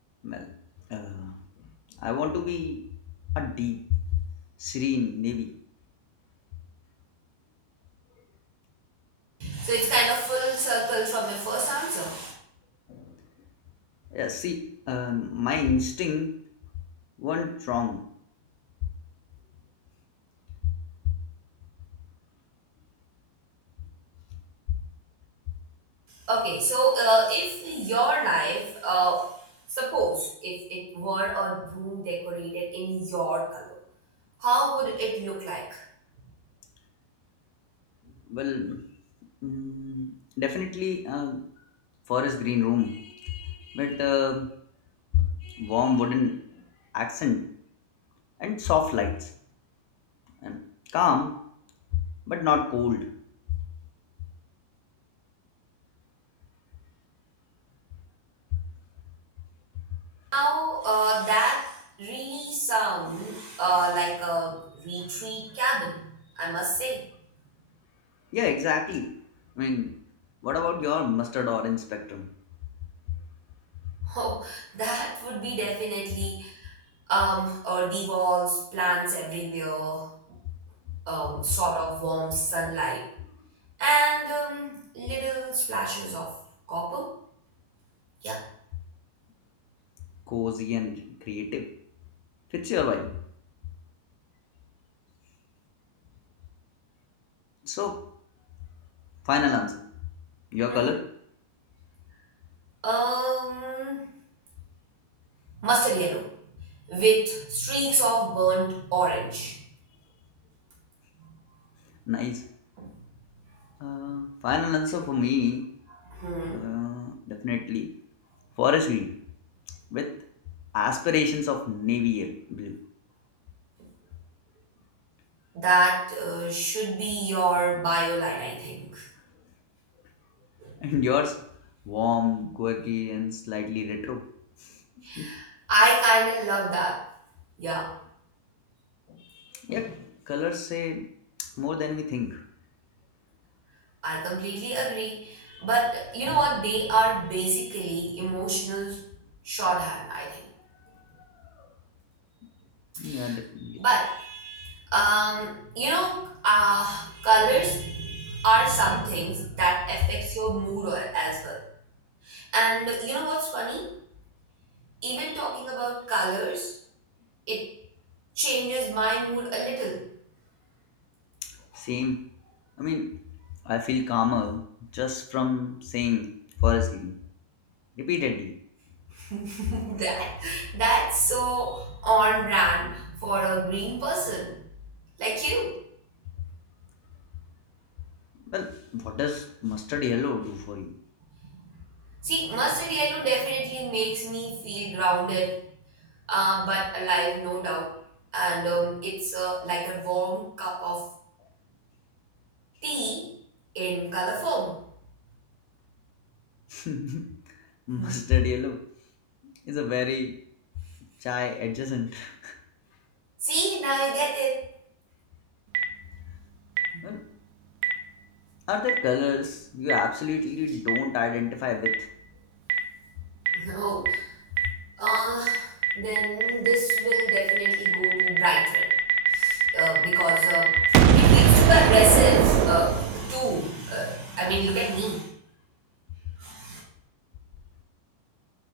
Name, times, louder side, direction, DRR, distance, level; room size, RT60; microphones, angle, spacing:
voice 1, 0.9-1.7 2.0-2.9 3.4-4.2 4.6-5.5 12.9-13.1 14.1-16.4 17.2-18.1 20.6-20.7 21.1-21.2 38.3-38.8 39.4-41.4 42.1-44.6 45.1-46.6 46.9-47.5 48.4-49.3 50.4-50.6 50.9-51.4 51.9-53.1 68.3-69.2 69.6-70.0 70.4-72.3 90.3-91.8 92.5-93.2 97.6-98.0 99.3-99.9 100.5-101.1 112.1-112.5 113.8-115.7 116.4-117.9 118.6-119.2 119.9-120.2 120.7-122.8 130.8-131.4 131.9-134.3 134.6-134.7 135.2-135.4 137.9-138.0 139.2-141.1 141.4-142.4 145.5-145.7 151.6-151.7 153.0-153.8 165.3-165.4 171.7-172.2 172.8-173.1 173.7-174.7 174.9-176.3 176.6-177.2 178.0-178.5 188.5-191.0 206.7-207.6 207.9-208.8 209.4-210.4 211.2-212.6 217.0-217.3 218.7-222.1, left 8 dB, 85° left, 6 dB, 3.0 m, -28 dB
voice 2, 9.4-12.3 26.3-29.3 29.7-33.8 34.4-35.8 60.3-66.1 66.4-67.0 74.1-76.7 77.1-80.1 81.1-83.1 83.8-86.3 86.7-87.1 88.2-88.4 100.7-101.0 102.8-104.0 105.6-106.3 106.9-109.6 112.8-112.9 116.1-116.6 125.6-129.1 130.6-130.7 135.0-137.1 137.6-137.9 144.0-149.0 149.5-150.5 153.0-153.4 153.8-161.6 162.3-163.9 165.0-166.7 167.5-167.7 168.4-170.0 179.2-184.6 185.2-185.8 192.2-195.6 196.3-197.9 198.3-201.1 202.8-203.3 203.8-204.8 208.0-208.1 213.4-214.6 216.9-217.0 223.5-224.3 225.0-228.9 229.3-235.3 236.4-236.8, right 2 dB, 55° right, -3 dB, 3.4 m, -26 dB
Boom, 215.7-215.8 216.8-216.9 217.8-217.9 218.9-219.0 219.9-220.0 220.9-221.0 221.9-222.0 222.7-222.8 223.5-223.6 224.1-224.2 224.6-224.7 225.1-225.2 225.5-225.6 225.8-233.4, right 8 dB, 90° right, 3.1 m, -20 dB
10.5 x 6.2 x 2.3 m, 0.65 s
omnidirectional pair, 5.6 m